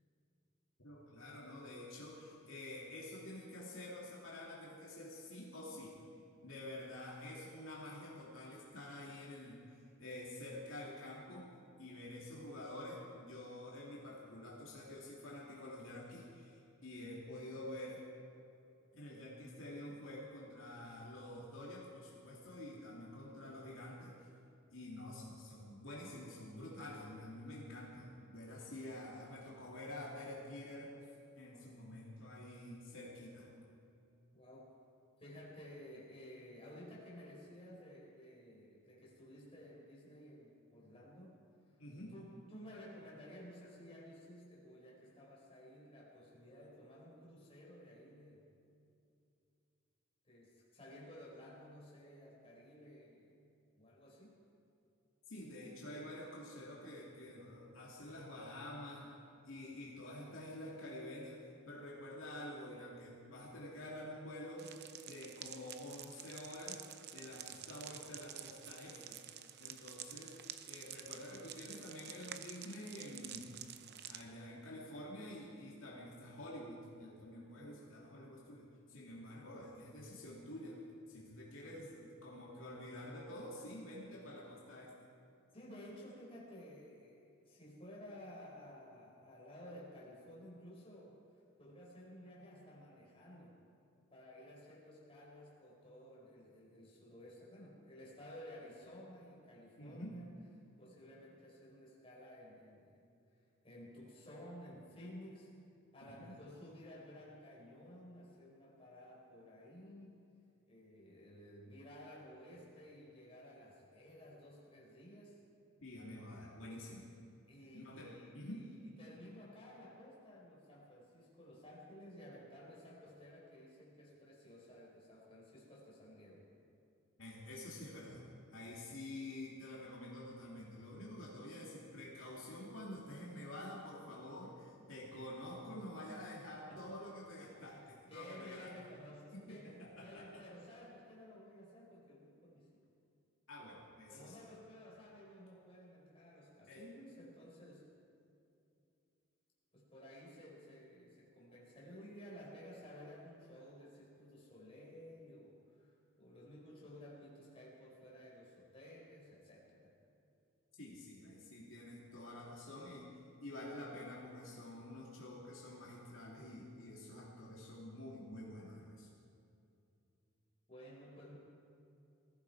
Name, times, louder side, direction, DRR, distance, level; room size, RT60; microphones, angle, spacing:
voice 1, 0.8-5.9 6.4-11.5 11.8-18.0 18.9-24.1 24.7-31.0 31.3-33.5 41.8-42.1 55.3-59.2 59.5-64.8 65.1-66.8 67.1-69.2 69.6-70.4 70.7-73.6 74.1-84.9 99.8-100.1 106.0-106.3 115.8-117.0 117.7-118.1 118.3-118.6 127.2-128.2 128.5-138.7 139.3-140.4 143.5-144.4 146.7-146.8 160.8-163.1 163.4-169.1, left 1 dB, 70° left, -4 dB, 2.6 m, -48 dB
voice 2, 34.3-34.7 35.2-41.4 41.7-41.8 42.1-48.4 50.2-53.3 53.7-54.3 85.5-91.2 91.6-93.6 94.1-100.4 100.8-105.5 105.9-110.2 110.7-115.4 117.5-126.4 132.9-133.0 136.7-136.9 137.6-142.8 144.1-147.9 149.7-159.9 170.7-171.4, equal, 25° left, -4 dB, 4.5 m, -55 dB
sound 1, 64.6-74.2, right 10 dB, 50° right, 0.7 m, -50 dB
20.0 x 15.0 x 4.7 m, 2.6 s
head